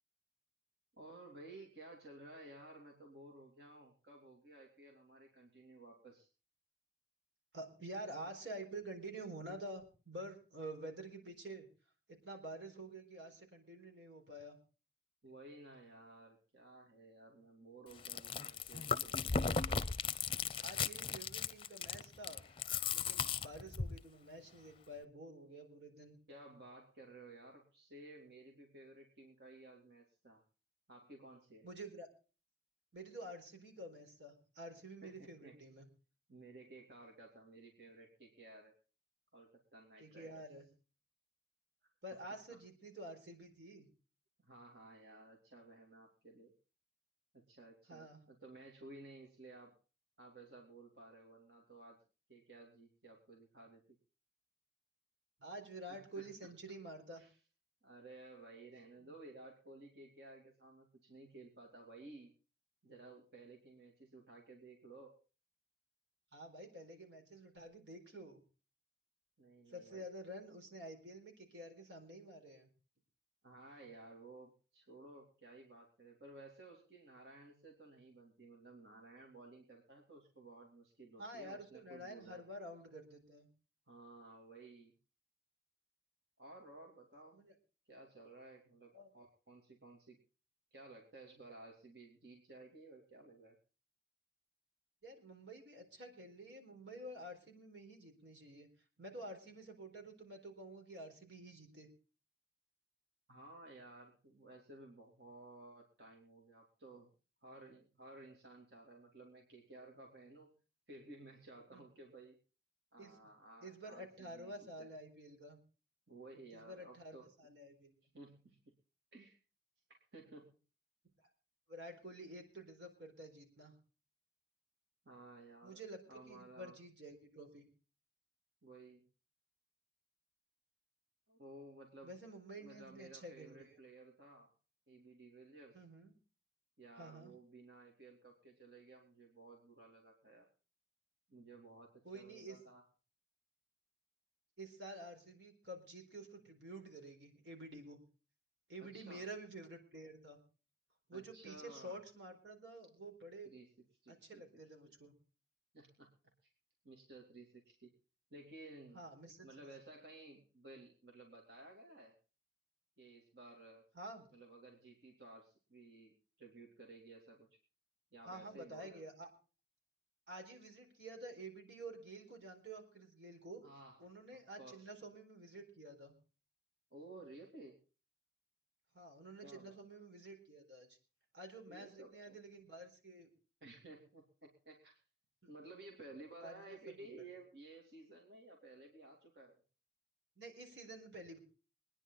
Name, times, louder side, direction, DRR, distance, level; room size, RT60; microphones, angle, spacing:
voice 1, 0.9-6.3 15.2-19.2 26.3-30.4 30.9-31.7 35.0-35.6 36.3-38.8 39.3-40.4 44.4-46.5 47.3-49.8 50.2-52.0 52.3-53.8 55.9-56.3 57.2-57.3 57.8-62.3 62.8-65.2 69.4-70.0 73.4-82.4 83.9-84.9 86.4-87.4 87.9-90.2 90.7-93.6 103.3-107.1 107.4-110.6 110.9-112.4 112.9-114.9 116.1-117.5 118.1-118.6 119.1-119.4 120.1-120.6 125.0-125.8 126.1-126.8 128.6-129.1 131.3-132.1 132.6-134.5 134.9-135.8 136.8-140.5 141.3-142.8 148.8-149.3 151.1-152.0 153.4-153.7 154.0-154.4 155.7-156.1 156.8-157.9 158.3-159.0 159.4-162.1 163.0-163.8 164.3-167.5 168.1-169.0 173.6-174.0 174.6-174.9 176.9-177.8 179.4-179.8 181.7-182.4 183.6-185.0 185.5-189.6, right 2 dB, 65° right, 1 dB, 2.8 m, -56 dB
voice 2, 7.5-11.7 12.2-14.6 20.6-22.4 22.9-26.2 31.6-32.1 32.9-35.9 40.0-40.7 42.0-43.9 47.9-48.2 55.4-57.2 59.0-59.1 66.3-68.4 69.7-72.7 81.2-83.5 87.3-87.5 88.9-89.1 95.0-98.7 99.0-101.9 111.7-111.8 113.0-113.1 113.6-115.6 116.5-118.0 121.7-123.7 125.6-127.7 132.0-133.8 135.7-136.1 137.0-137.3 142.0-142.6 144.6-148.0 148.7-150.4 151.1-153.5 154.1-155.1 158.9-159.7 163.9-164.3 168.3-169.3 170.3-173.6 174.0-176.1 178.9-180.9 181.3-183.3 185.4-185.5 186.4-186.8 190.4-191.4, right 1 dB, 85° right, 5 dB, 4.3 m, -50 dB
Chewing mastication, 17.9-24.0, left 5 dB, 30° left, 0.6 m, -37 dB
23.5 x 10.0 x 3.9 m, 0.35 s
head